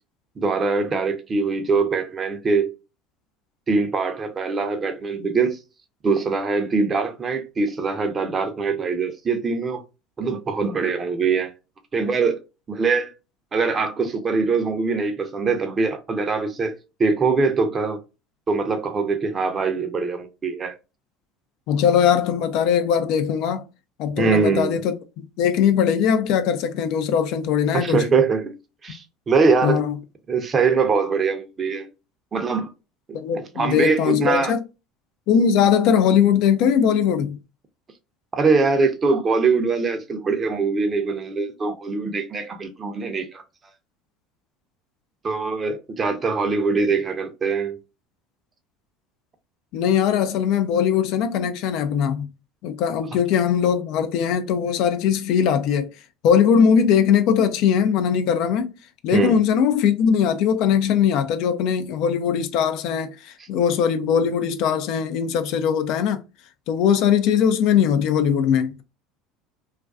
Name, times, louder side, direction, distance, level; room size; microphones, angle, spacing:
voice 1, 0.4-2.7 3.7-5.6 6.0-9.8 10.2-11.5 11.9-12.4 12.7-13.1 13.5-18.0 18.5-20.7 24.2-24.8 27.7-28.6 28.8-29.8 30.3-31.9 32.3-32.7 33.3-34.5 38.3-43.4 45.2-47.8 59.1-59.4, right 4 dB, 35° right, 0.6 m, -22 dB
voice 2, 21.7-23.7 24.0-28.1 29.6-30.0 33.1-34.6 35.3-37.4 49.7-52.3 52.6-55.9 56.2-58.7 59.0-66.2 66.7-68.8, left 8 dB, 65° left, 0.3 m, -20 dB
2.4 x 2.2 x 2.3 m
hypercardioid pair, 80°, 0 cm